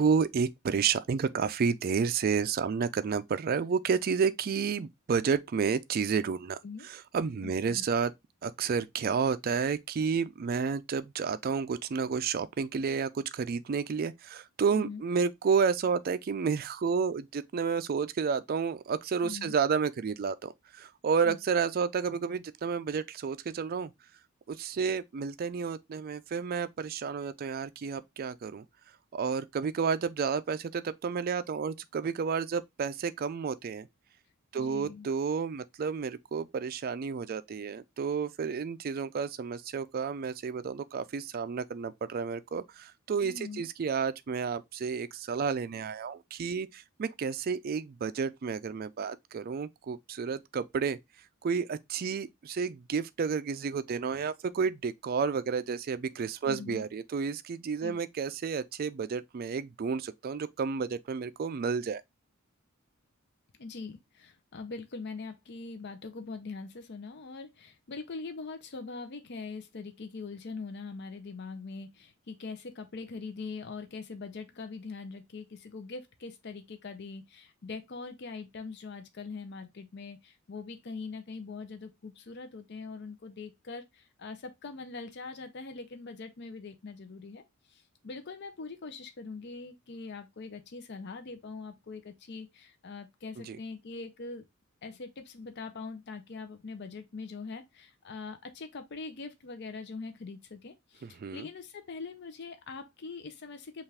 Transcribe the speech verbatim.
वो एक परेशानी का काफ़ी देर से सामना करना पड़ रहा है, वो क्या चीज़ है कि बजट में चीज़ें ढूँढना। हुँ, अब मेरे हुँ, साथ अक्सर क्या होता है कि मैं जब जाता हूँ कुछ ना कुछ शॉपिंग के लिए या कुछ खरीदने के लिए, तो हुँ, मेरे को ऐसा होता है कि मेरे को जितने मैं सोच के जाता हूँ, अक्सर उससे हुँ, ज़्यादा मैं खरीद लाता हूँ। और हुँ, अक्सर ऐसा होता है कभी-कभी जितना मैं बजट सोच के चल रहा हूँ, उससे मिलता ही नहीं है उतने में, फिर मैं परेशान हो जाता हूँ यार कि अब क्या करूँ? और कभी-कभार जब ज़्यादा पैसे होते हैं तब तो मैं ले आता हूँ और कभी-कभार जब पैसे कम होते हैं, तो जी, तो मतलब मेरे को परेशानी हो जाती है। तो फिर इन चीज़ों का समस्याओं का मैं सही बताऊँ तो काफ़ी सामना करना पड़ रहा है मेरे को। तो इसी हुँ, चीज़ की आज मैं आपसे एक सलाह लेने आया हूँ कि मैं कैसे एक बजट में अगर मैं बात करूँ खूबसूरत कपड़े, कोई अच्छी से गिफ्ट अगर किसी को देना हो या फिर कोई डेकोर वग़ैरह जैसे अभी क्रिसमस भी आ हुँ, रही है, तो इसकी चीज़ें हुँ। मैं कैसे अच्छे बजट में एक ढूँढ सकता हूँ जो कम बजट में मेरे को मिल जाए? जी। अ, बिल्कुल मैंने आपकी बातों को बहुत ध्यान से सुना और बिल्कुल ये बहुत स्वाभाविक है इस तरीके की उलझन होना हमारे दिमाग में कि कैसे कपड़े खरीदें और कैसे बजट का भी ध्यान रखें, किसी को गिफ्ट किस तरीके का दें। डेकोर के आइटम्स जो आजकल हैं मार्केट में, वो भी कहीं न कहीं बहुत ज़्यादा खूबसूरत होते हैं और उनको देखकर अ, सबका मन ललचा जाता है, लेकिन बजट में भी देखना ज़रूरी है। बिल्कुल, मैं पूरी कोशिश करूँगी कि आपको एक अच्छी सलाह दे पाऊँ, आपको एक अच्छी अ, कह सकते जी। हैं कि एक ऐसे टिप्स बता पाऊँ ताकि आप अपने बजट में जो है अ, अच्छे कपड़े, गिफ्ट वग़ैरह जो हैं खरीद सकें। हुँ, हुँ। लेकिन उससे पहले मुझे आपकी इस समस्या के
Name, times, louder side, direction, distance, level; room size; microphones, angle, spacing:
voice 1, 0.0-8.1 8.4-23.9 24.5-28.6 29.1-33.9 34.5-51.0 51.4-62.0 93.4-93.6 101.0-101.5, right 6 dB, 45° right, 0.3 m, -31 dB
voice 2, 7.4-7.8 14.7-15.0 19.2-19.6 21.2-21.4 34.5-35.1 43.2-43.7 56.4-56.9 57.8-58.0 63.6-87.4 87.7-94.4 94.8-103.8, left 4 dB, 55° left, 0.6 m, -42 dB
5.5 x 2.4 x 3.3 m
head